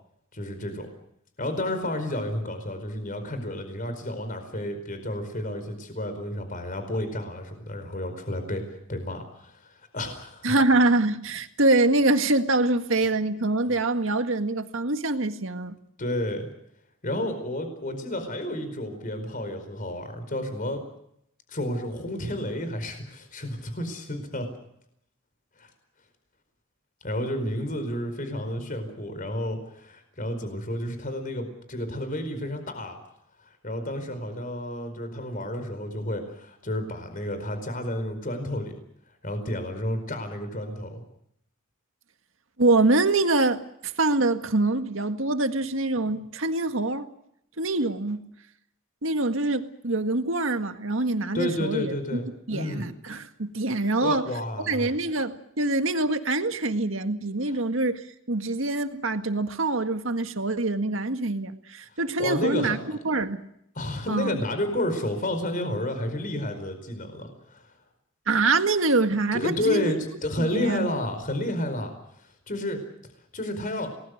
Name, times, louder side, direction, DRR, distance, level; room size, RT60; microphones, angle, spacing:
voice 1, 0.3-0.9 1.4-10.5 16.0-16.5 17.0-20.8 21.5-24.5 25.6-25.7 27.0-33.0 33.6-38.7 39.2-41.0 51.3-52.9 54.0-54.9 62.2-63.0 63.7-67.6 69.3-72.8 73.3-73.9, left 1 dB, 40° left, 8 dB, 4.8 m, -31 dB
voice 2, 10.4-15.8 42.6-47.1 47.6-48.3 49.0-51.9 52.5-54.3 54.7-58.0 58.3-62.8 63.0-63.4 64.1-64.4 68.3-69.9 70.4-70.9, right 2 dB, 70° right, 8 dB, 1.8 m, -25 dB
29.0 x 20.0 x 6.6 m, 0.74 s
head